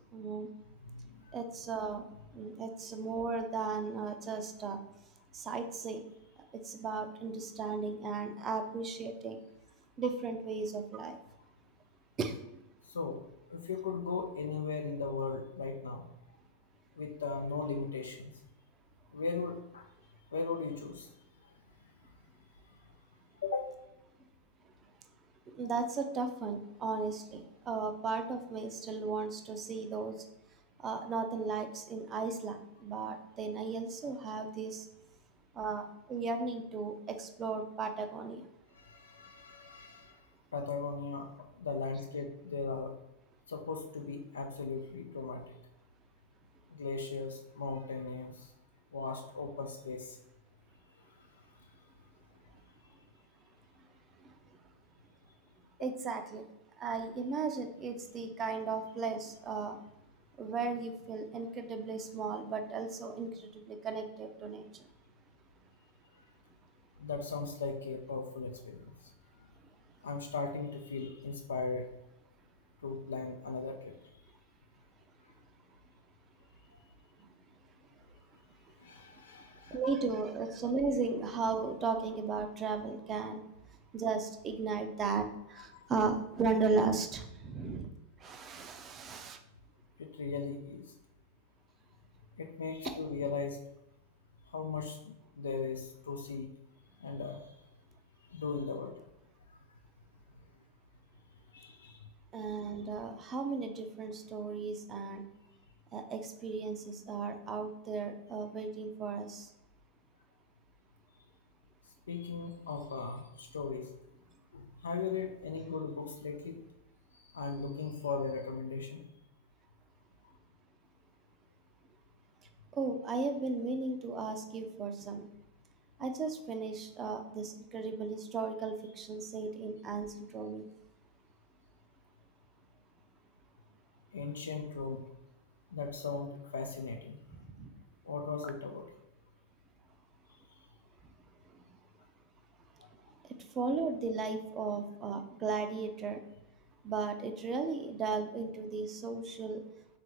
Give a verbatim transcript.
Mhm. It's uh, it's more than uh, just uh, sightseeing. It's about understanding and appreciating different ways of life. So, if you could go anywhere in the world right now with uh, no limitations, where would where would you choose? That's a tough one, honestly. A part of me still wants to see those uh, northern lights in Iceland, but then I also have this uh, yearning to explore Patagonia. Patagonia, the landscape there are supposed to be absolutely dramatic. Glaciers, mountains, vast open space. Exactly. I imagine it's the kind of place uh, where you feel incredibly small but also incredibly connected to nature. That sounds like a powerful experience. I'm starting to feel inspired to plan another trip. Me too. It's amazing how talking about travel can just ignite that uh, wanderlust. It really is. It makes you realize how much there is to see and uh, do in the world. And uh, how many different stories and uh, experiences are out there uh, waiting for us. Speaking of uh, stories, have you read any good books lately? I'm looking for a recommendation. Oh, I have been meaning to ask you for some. I just finished uh, this incredible historical fiction set in ancient Rome. Ancient Rome. That sounds fascinating. What was it about? It followed the life of a gladiator, but it really delved into the social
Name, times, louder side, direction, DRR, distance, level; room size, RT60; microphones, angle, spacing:
voice 1, 0.1-0.5 1.3-2.0 2.3-4.8 5.3-6.0 6.6-9.4 10.0-11.2 12.2-12.3 25.5-30.2 30.8-34.9 35.6-38.4 55.8-56.5 56.8-59.8 60.4-64.7 79.7-83.4 83.9-87.9 88.2-89.4 102.3-105.2 105.9-109.5 122.7-125.3 126.0-130.7 137.3-137.7 143.5-146.2 146.8-149.6, right 4 dB, 25° right, 6 dB, 0.5 m, -36 dB
voice 2, 0.8-1.3 12.9-13.2 13.5-16.0 17.0-18.3 19.1-19.9 20.3-21.1 23.4-23.7 38.7-40.2 40.5-42.9 43.5-45.6 46.7-48.5 48.9-50.2 67.0-68.9 70.0-71.9 72.8-74.0 78.8-79.9 85.7-85.9 90.0-90.9 92.4-93.6 94.5-96.5 97.0-97.5 98.3-99.0 101.5-102.0 112.1-113.9 114.5-116.6 117.1-119.0 134.1-135.0 135.7-137.2 138.0-138.9, left 5 dB, 70° left, 5 dB, 0.3 m, -38 dB
3.6 x 3.2 x 3.0 m, 0.86 s
figure-of-eight pair, 90°, 0 cm